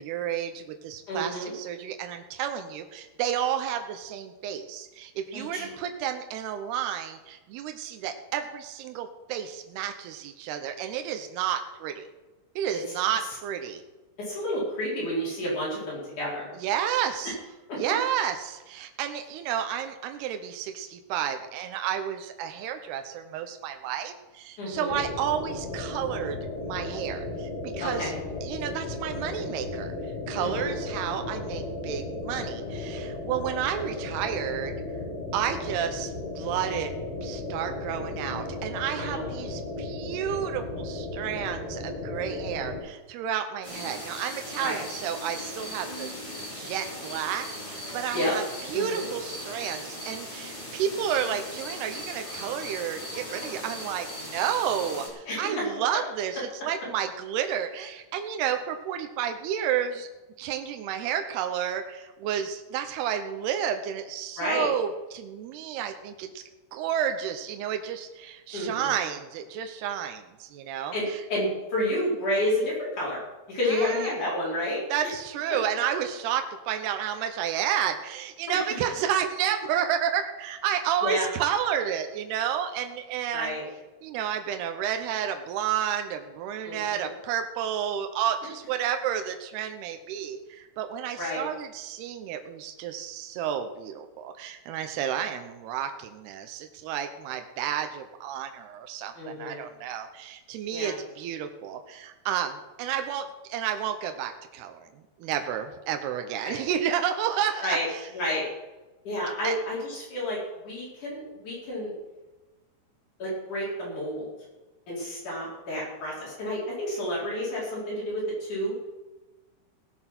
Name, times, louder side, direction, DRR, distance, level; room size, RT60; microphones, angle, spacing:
voice 1, 0.0-12.1 12.6-13.8 16.6-17.4 17.8-27.5 27.7-28.1 28.4-29.9 30.3-34.8 35.3-36.9 37.2-46.1 46.5-48.4 48.7-60.1 60.4-66.3 66.7-71.2 73.7-74.1 74.9-83.6 84.0-103.2 103.5-104.9 105.2-107.8 109.4-109.5, right 9 dB, 80° right, 6 dB, 2.9 m, -31 dB
voice 2, 1.1-1.5 5.3-5.8 14.2-16.5 17.7-17.8 24.6-25.0 27.8-28.1 30.4-30.7 39.0-39.3 44.6-44.8 48.1-48.4 48.7-49.1 55.3-55.6 64.4-64.7 68.5-68.9 70.8-73.2 73.5-74.8 78.5-78.6 81.0-81.3 83.3-83.7 86.6-87.1 91.2-91.5 99.2-99.6 100.7-101.0 106.4-106.6 107.6-107.9 108.1-108.5 109.0-111.9 113.2-114.3 114.9-118.7, left 1 dB, 50° left, -5 dB, 5.8 m, -30 dB
sound 1, 24.9-42.8, left 2 dB, 70° left, 6.3 m, -35 dB
sound 2, 43.6-55.1, equal, 10° left, 3.5 m, -38 dB
18.0 x 8.4 x 6.0 m, 1.1 s
omnidirectional pair, 4.7 m